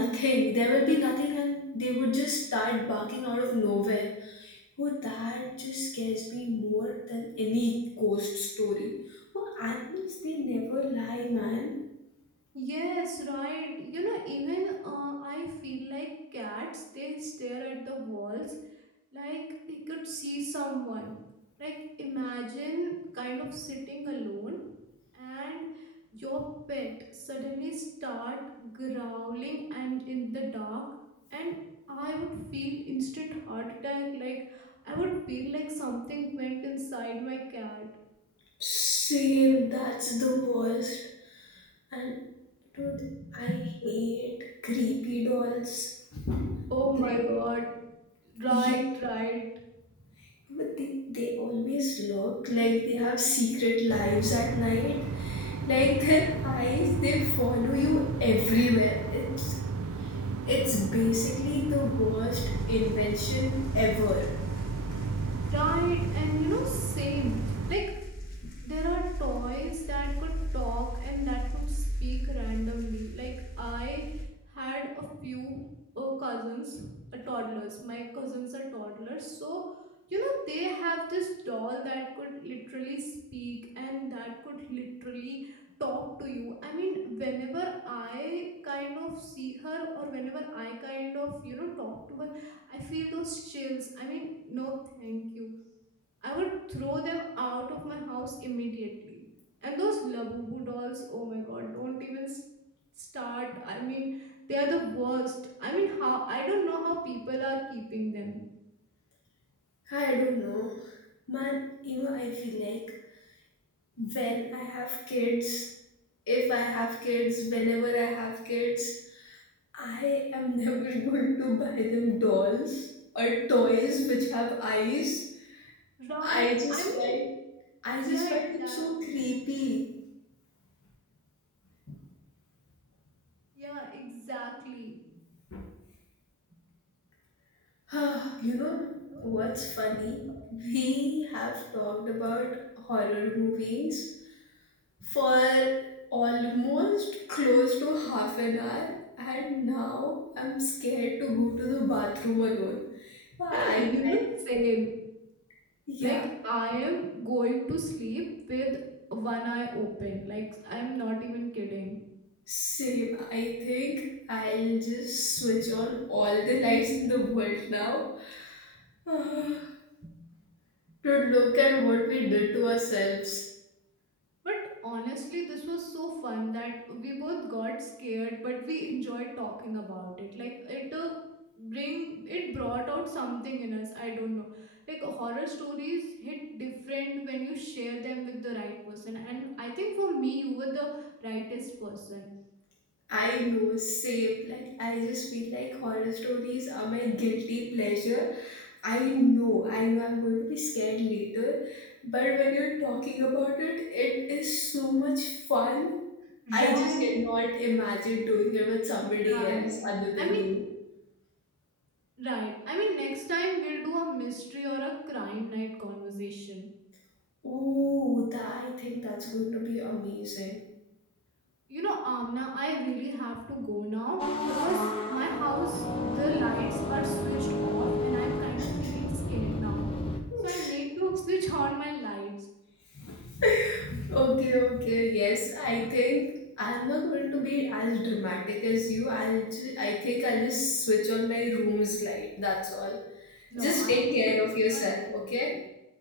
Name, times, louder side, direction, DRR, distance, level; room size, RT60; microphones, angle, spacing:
voice 1, 0.0-11.8 38.6-41.0 41.2-41.6 41.9-42.2 42.7-43.1 43.3-43.6 43.8-44.4 44.6-46.7 47.0-47.2 48.5-48.8 50.5-59.5 60.0-60.2 60.5-62.4 62.7-64.3 68.4-68.5 109.9-111.0 111.3-112.9 114.0-115.7 116.3-119.4 119.7-122.9 123.1-125.7 126.2-127.3 127.8-129.9 131.9-132.0 135.5-135.6 137.9-144.0 145.0-154.2 155.9-156.2 162.5-168.7 169.1-169.7 171.0-173.4 193.1-206.0 206.5-210.6 217.4-220.6 228.6-228.7 230.3-230.7 232.9-245.5, left 2 dB, 85° left, -2 dB, 1.1 m, -29 dB
voice 2, 12.5-18.5 19.1-19.4 19.7-21.1 21.6-24.6 25.1-25.9 26.2-26.4 26.7-30.9 31.3-31.5 31.9-37.9 42.8-43.6 46.7-47.6 48.3-49.4 65.5-67.8 68.6-74.2 74.5-75.6 75.9-79.6 80.1-95.5 96.2-99.2 99.6-102.4 103.1-108.4 126.0-127.2 128.0-129.1 133.6-135.0 139.1-139.4 139.8-140.4 153.5-154.9 156.0-156.2 156.4-158.2 158.5-158.8 159.1-162.0 170.0-170.1 174.4-174.6 174.8-181.1 181.6-192.2 206.5-207.2 209.0-209.9 210.2-210.5 212.2-216.7 221.7-224.2 224.5-229.9 230.4-232.3 243.5-244.9 245.2-245.7, right 1 dB, 50° right, -3 dB, 2.4 m, -34 dB
sound 1, 53.9-67.8, right 4 dB, 85° right, 0.5 m, -33 dB
sound 2, 62.3-74.2, equal, 45° left, 1.4 m, -36 dB
sound 3, 224.2-230.2, left 1 dB, 25° left, 0.7 m, -31 dB
12.5 x 5.3 x 2.9 m, 0.88 s
head